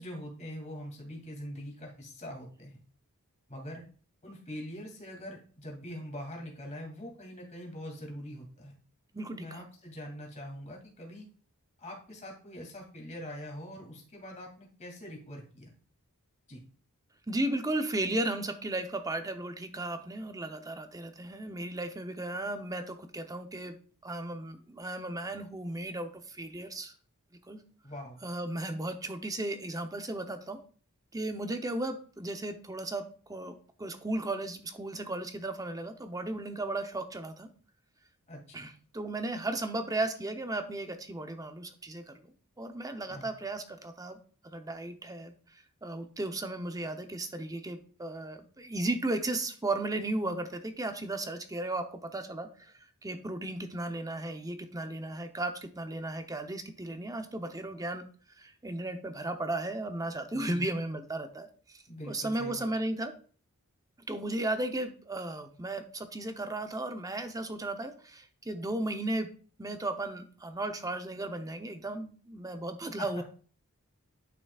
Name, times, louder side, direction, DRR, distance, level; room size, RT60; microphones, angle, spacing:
voice 1, 0.0-2.8 3.5-3.8 4.2-8.8 9.3-11.3 11.8-15.7 16.5-16.6 27.8-28.2 38.3-38.7 43.1-43.3 60.3-60.7 61.9-62.7 73.0-73.1, equal, 30° left, 0 dB, 2.5 m, -43 dB
voice 2, 9.1-9.6 17.3-23.8 24.0-26.9 27.5-27.6 28.2-30.6 31.1-37.5 38.5-42.2 42.6-44.2 44.4-45.3 45.8-52.7 53.0-58.0 58.4-61.8 62.1-63.1 64.1-69.3 69.6-73.2, right 2 dB, 15° right, 7 dB, 0.7 m, -35 dB
11.0 x 5.9 x 2.4 m, 0.42 s
head